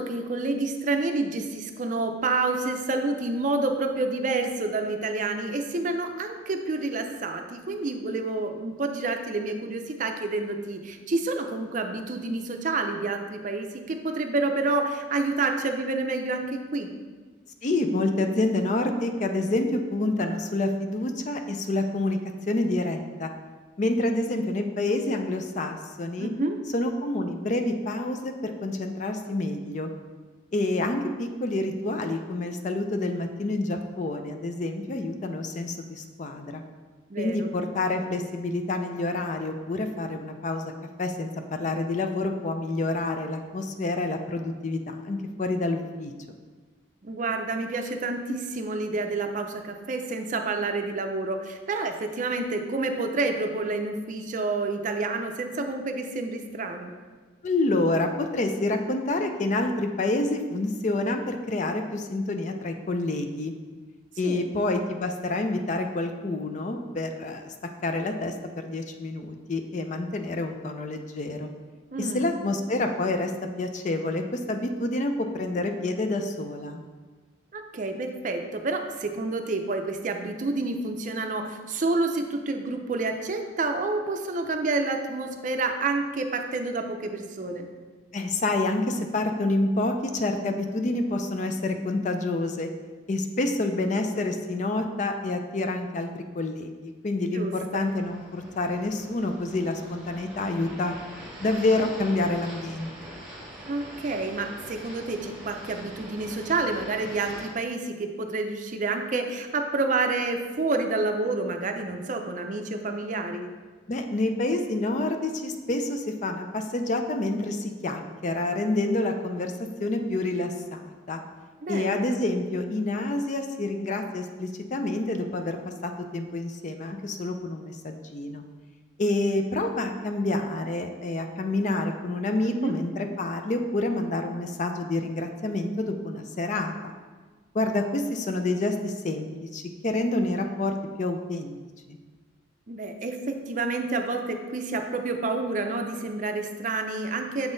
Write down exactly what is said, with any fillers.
che i colleghi stranieri gestiscono pause e saluti in modo proprio diverso da noi italiani e sembrano anche più rilassati, quindi volevo un po' girarti le mie curiosità chiedendoti, ci sono comunque abitudini sociali di altri paesi che potrebbero però aiutarci a vivere meglio anche qui? Sì, molte aziende nordiche ad esempio puntano sulla fiducia e sulla comunicazione diretta, mentre ad esempio nei paesi anglosassoni Mhm. sono comuni brevi pause per concentrarsi meglio e anche piccoli rituali come il saluto del mattino in Giappone, ad esempio, aiutano il senso di squadra. Quindi Vero. portare flessibilità negli orari oppure fare una pausa caffè senza parlare di lavoro può migliorare l'atmosfera e la produttività anche fuori dall'ufficio. Guarda, mi piace tantissimo l'idea della pausa caffè senza parlare di lavoro, però effettivamente come potrei proporla in ufficio italiano senza comunque che sembri strano? Allora, potresti raccontare che in altri paesi funziona per creare più sintonia tra i colleghi e Sì. poi ti basterà invitare qualcuno per eh, staccare la testa per dieci minuti e mantenere un tono leggero. E se Mm. l'atmosfera poi resta piacevole, questa abitudine può prendere piede da sola. Ok, perfetto, però secondo te poi queste abitudini funzionano solo se tutto il gruppo le accetta o possono cambiare l'atmosfera anche partendo da poche persone? Eh, sai, anche se partono in pochi, certe abitudini possono essere contagiose e spesso il benessere si nota e attira anche altri colleghi. Quindi Giusto. l'importante è non forzare nessuno, così la spontaneità aiuta davvero a cambiare l'ambiente. Ok, ma secondo te c'è qualche abitudine sociale, magari di altri paesi, che potrei riuscire anche a provare fuori dal lavoro, magari non so, con amici o familiari? Beh, nei paesi nordici spesso si fa una passeggiata mentre si chiacchiera, rendendo la conversazione più rilassata. E ad Bene. esempio in Asia si ringrazia esplicitamente dopo aver passato tempo insieme, anche solo con un messaggino. E prova a cambiare e a camminare con un amico Mhm. mentre parli oppure mandare un messaggio di ringraziamento dopo una serata. Guarda, questi sono dei gesti semplici che rendono i rapporti più autentici. Beh, effettivamente a volte qui si ha proprio paura, no, di sembrare strani, anche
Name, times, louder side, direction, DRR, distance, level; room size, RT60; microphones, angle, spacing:
voice 1, 0.0-16.9 26.2-26.6 37.1-37.5 47.0-56.9 64.2-64.5 71.9-72.3 77.5-87.7 97.3-97.9 103.7-113.4 121.6-122.1 132.4-132.7 142.7-147.5, right 3 dB, 45° right, 5 dB, 0.5 m, -29 dB
voice 2, 17.6-22.2 22.5-23.3 23.8-26.3 26.7-29.9 30.5-36.6 37.2-40.7 41.0-46.1 57.4-63.5 64.2-67.5 67.8-71.5 72.0-73.3 73.6-76.8 88.1-92.7 93.1-100.9 101.4-102.9 113.9-119.5 119.8-121.2 121.7-128.4 129.0-136.9 137.5-141.6 141.9-142.0, left 2 dB, 40° left, 6 dB, 0.4 m, -28 dB
sound 1, 97.8-107.5, equal, 5° right, 1.4 m, -43 dB
7.1 x 3.8 x 3.9 m, 1.3 s
head